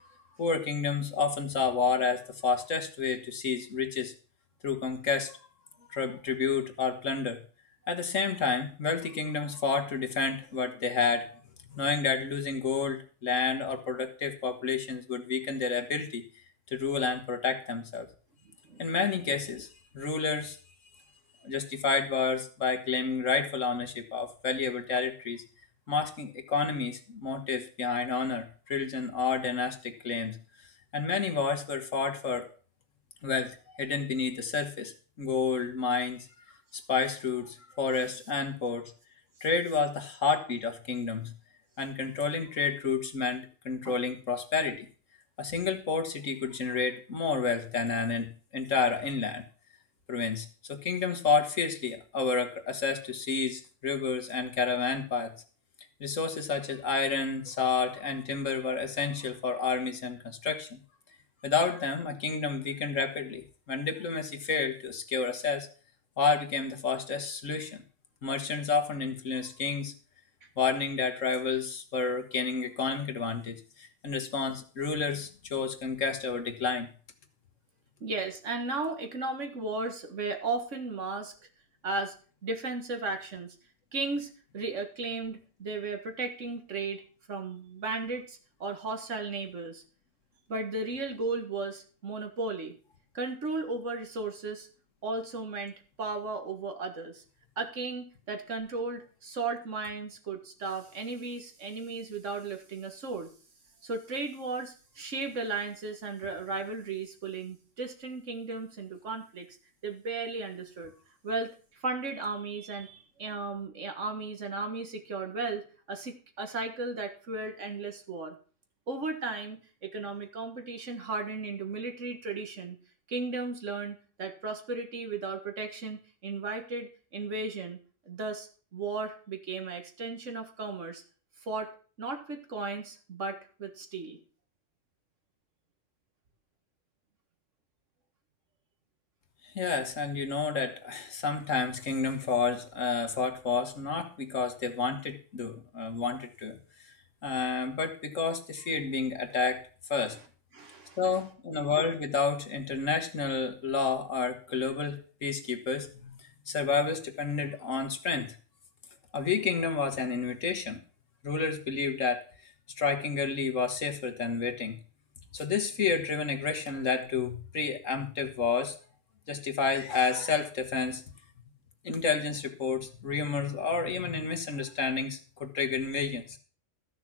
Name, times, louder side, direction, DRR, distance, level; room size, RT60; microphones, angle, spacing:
voice 1, 0.4-4.1 4.6-5.4 5.9-7.4 7.9-11.3 11.7-16.2 16.7-18.1 18.8-19.7 19.9-20.6 21.4-25.4 25.9-30.4 30.9-32.5 33.2-36.3 36.7-38.9 39.4-41.3 41.8-44.9 45.4-49.4 50.1-55.3 56.0-60.8 61.4-65.7 66.2-67.8 68.2-69.9 70.6-76.9 139.4-146.6 147.2-149.6 149.9-150.2 151.0-156.2 156.5-158.4 159.1-160.8 161.2-162.2 162.8-164.8 165.3-168.8 169.3-171.0 171.8-176.4, left 5 dB, 80° left, 6 dB, 1.7 m, -30 dB
voice 2, 18.5-18.8 43.8-44.0 78.0-81.3 81.8-82.2 82.4-83.6 83.9-87.0 87.3-89.8 90.5-92.8 93.1-94.7 95.0-97.2 97.6-103.3 103.8-109.5 109.8-110.9 111.2-118.4 118.9-122.8 123.1-127.8 128.1-131.0 131.4-131.7 132.0-134.2 150.1-150.2 150.5-151.0, right 3 dB, 70° right, 5 dB, 2.0 m, -35 dB
13.5 x 6.5 x 6.1 m, 0.40 s
omnidirectional pair, 1.3 m